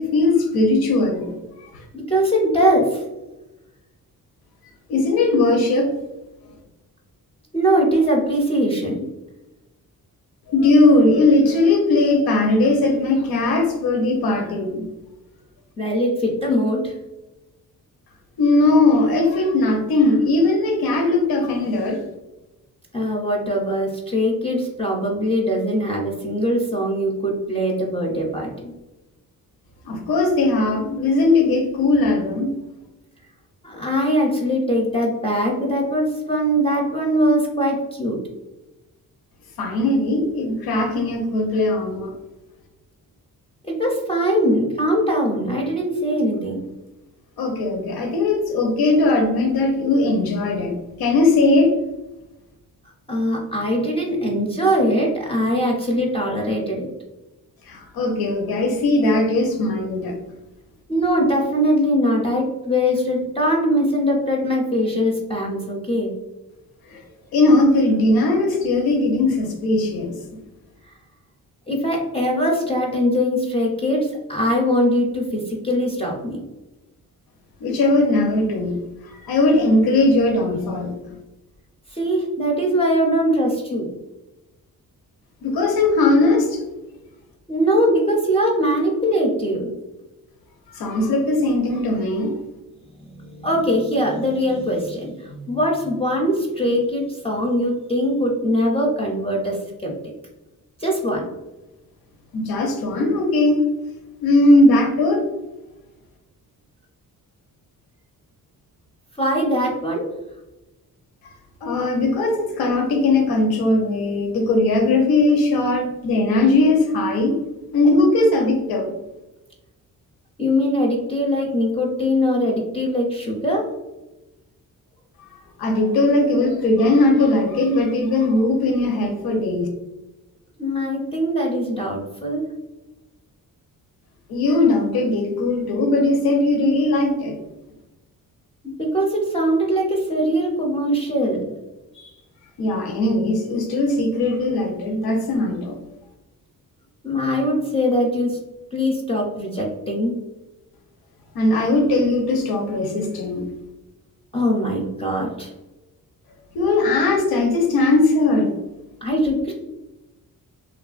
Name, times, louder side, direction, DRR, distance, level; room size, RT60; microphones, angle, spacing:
voice 1, 0.0-1.8 4.9-5.9 10.5-14.9 18.4-22.0 29.8-32.5 39.6-42.1 47.4-51.7 57.7-60.1 66.9-67.0 67.3-70.1 77.6-78.8 79.1-80.9 85.4-86.7 90.7-92.3 102.3-103.6 104.2-105.2 111.6-117.4 117.7-118.9 125.6-129.7 134.3-137.4 142.6-145.8 151.3-153.4 156.5-158.5, left 2 dB, 85° left, 2 dB, 0.7 m, -19 dB
voice 2, 1.9-3.0 7.5-9.1 15.8-17.0 22.9-28.7 33.6-38.2 43.7-46.6 53.1-56.9 60.9-66.1 71.7-76.4 81.9-83.9 87.5-89.7 93.0-99.9 100.8-101.3 109.2-110.1 120.4-123.7 130.6-132.4 138.6-141.5 141.9-142.1 147.0-148.4 148.7-150.1 154.3-155.5 159.0-159.5, equal, 15° left, -2 dB, 0.4 m, -21 dB
3.2 x 2.4 x 2.3 m, 1.0 s
wide cardioid pair, 150°, 36 cm